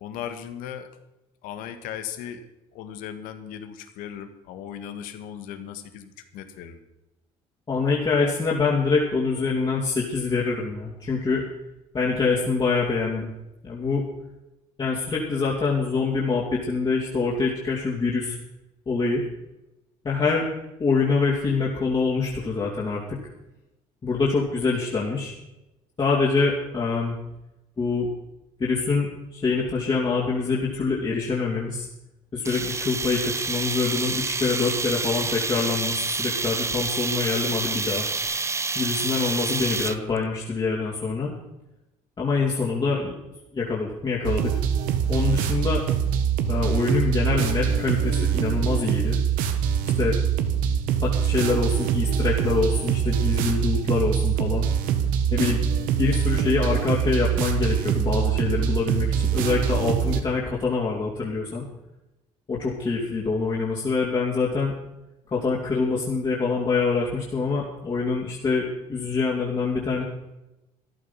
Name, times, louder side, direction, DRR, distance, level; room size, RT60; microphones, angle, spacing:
voice 1, 0.0-0.9 1.4-2.4 2.7-6.8, left 9 dB, 80° left, 9 dB, 1.6 m, -37 dB
voice 2, 7.7-11.4 11.9-13.3 13.6-14.1 14.8-18.4 18.9-19.2 20.0-20.5 20.8-23.2 24.0-25.3 26.0-27.1 27.8-28.1 28.6-31.9 32.3-38.1 38.7-41.3 42.2-43.1 43.5-44.5 45.1-45.8 46.5-49.2 50.0-50.2 51.0-54.6 55.3-55.7 56.0-61.6 62.5-64.7 65.3-70.0, left 4 dB, 35° left, -5 dB, 3.0 m, -25 dB
sound 1, 32.4-40.2, right 3 dB, 20° right, 0.8 m, -28 dB
sound 2, 44.2-60.2, right 8 dB, 80° right, 1.4 m, -24 dB
14.0 x 11.5 x 5.6 m, 0.96 s
supercardioid pair, 85°, 14 cm